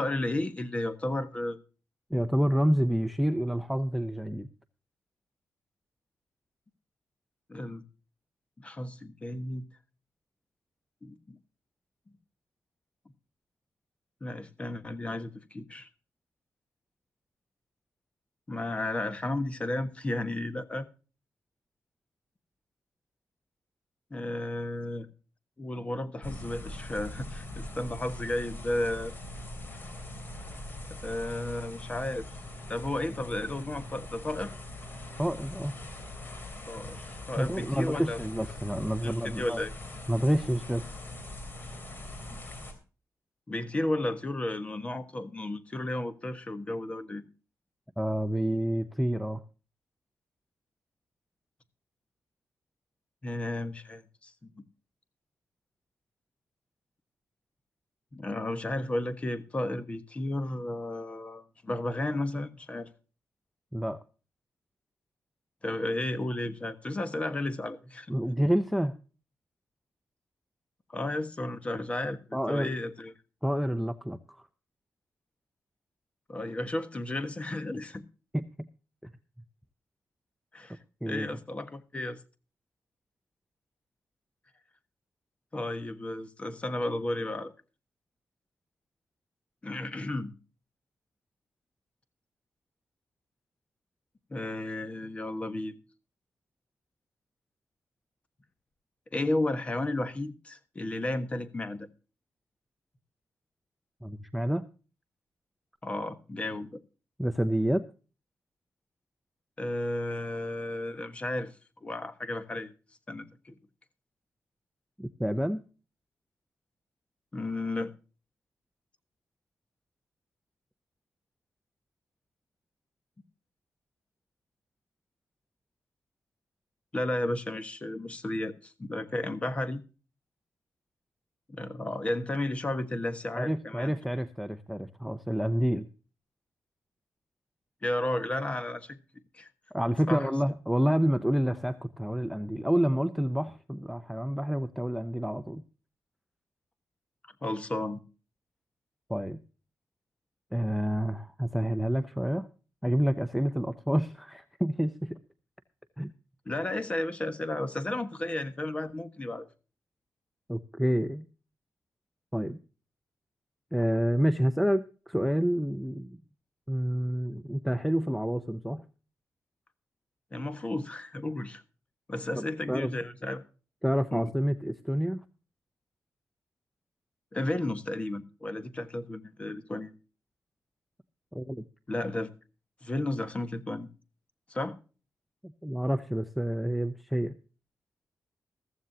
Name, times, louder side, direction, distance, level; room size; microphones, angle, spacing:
voice 1, 0.0-1.6 7.5-7.8 8.6-9.6 11.0-11.4 14.2-15.9 18.5-20.9 24.1-25.1 25.6-29.1 30.9-32.2 32.7-34.6 36.7-38.2 39.0-39.7 42.3-42.4 43.5-47.2 53.2-54.5 58.1-62.9 65.6-68.1 70.9-72.2 72.5-73.1 76.3-78.0 80.5-80.8 81.0-82.2 85.5-87.5 89.6-90.3 94.3-95.8 99.1-101.9 105.8-106.8 109.6-111.5 111.8-112.7 113.1-113.5 117.3-117.9 126.9-129.8 131.5-133.9 137.8-139.0 139.3-139.5 140.1-140.3 147.4-148.0 156.5-159.5 170.3-171.6 172.1-173.4 174.1-174.3 177.3-179.9 181.9-182.3 182.8-183.9 184.5-184.8, left 1 dB, 20° left, 1.3 m, -33 dB
voice 2, 2.1-4.5 35.2-35.8 37.4-39.6 40.1-40.8 48.0-49.4 63.7-64.0 68.1-69.0 72.3-72.8 73.4-74.4 78.3-78.7 79.0-79.1 81.0-81.4 104.0-104.7 107.2-107.9 115.0-115.6 133.3-135.9 139.7-145.6 149.1-149.4 150.5-152.5 152.8-155.2 156.0-156.1 160.5-161.3 162.3-162.6 163.7-166.2 166.7-168.8 172.4-172.9 173.8-175.2 181.3-181.6 185.4-187.4, equal, ahead, 0.6 m, -28 dB
sound 1, 26.2-42.7, left 1 dB, 35° left, 3.0 m, -42 dB
15.0 x 14.5 x 2.7 m
wide cardioid pair, 165°, 6 cm